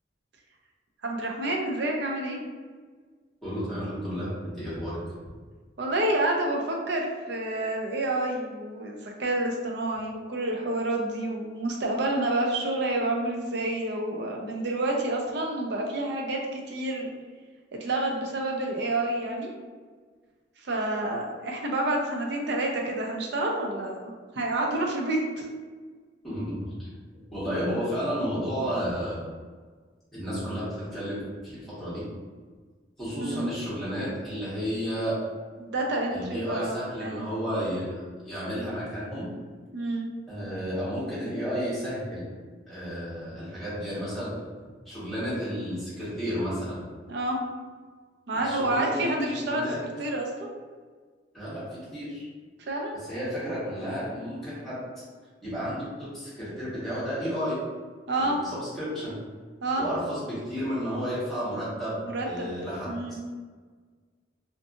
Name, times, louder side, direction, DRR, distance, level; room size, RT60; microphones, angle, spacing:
voice 1, 1.0-2.4 5.8-17.1 17.7-19.5 20.6-25.5 33.2-33.5 35.6-37.2 39.7-40.1 47.1-47.4 48.3-49.6 50.0-50.5 52.7-52.9 58.1-58.4 59.6-59.9 62.0-62.5 62.8-63.2, right 2 dB, 60° right, 1 dB, 0.5 m, -29 dB
voice 2, 3.4-5.0 26.2-26.9 27.3-29.2 30.1-32.0 33.0-35.1 36.1-39.3 40.3-42.3 42.7-44.3 44.9-46.8 48.3-49.8 51.3-52.2 53.0-54.8 55.4-57.6 58.1-59.2 59.8-62.0 62.2-62.9, equal, ahead, -11 dB, 1.1 m, -32 dB
2.6 x 2.5 x 2.4 m, 1.5 s
head